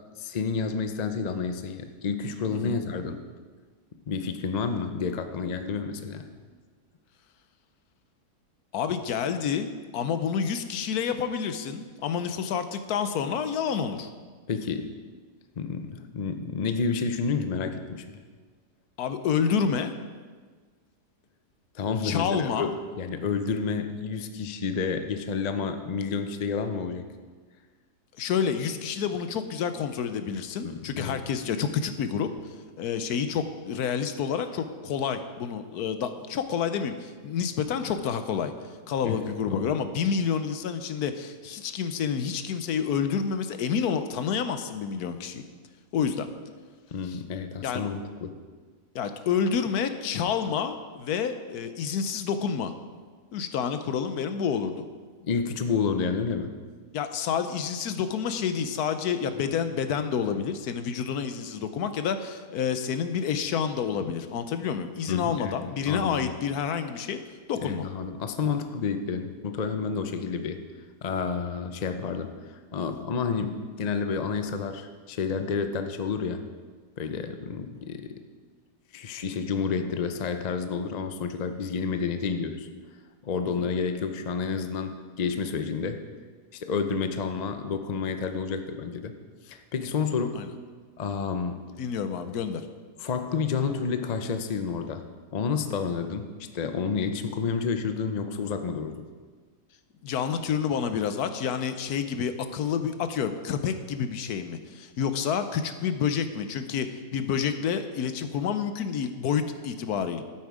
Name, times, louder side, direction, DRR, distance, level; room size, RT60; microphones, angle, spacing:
voice 1, 0.2-3.2 4.1-6.3 14.5-15.0 15.6-18.0 21.7-27.1 30.6-31.2 39.0-39.8 46.9-48.3 55.2-56.6 65.1-66.3 67.6-70.7 71.0-76.5 77.0-78.2 78.9-82.7 83.2-86.1 86.5-89.2 89.4-90.5 91.0-91.8 93.0-99.1, left 5 dB, 55° left, 8 dB, 0.4 m, -30 dB
voice 2, 2.5-2.8 8.7-14.1 19.0-19.9 22.0-22.7 28.2-32.3 32.8-38.5 38.9-45.4 45.9-46.3 47.1-47.2 47.6-47.8 48.9-52.7 53.3-54.8 56.9-67.2 67.5-67.9 83.6-83.7 90.4-90.5 91.8-92.6 100.0-106.9 107.1-110.2, left 7 dB, 70° left, 9 dB, 1.2 m, -29 dB
12.0 x 8.8 x 4.9 m, 1.5 s
omnidirectional pair, 1.7 m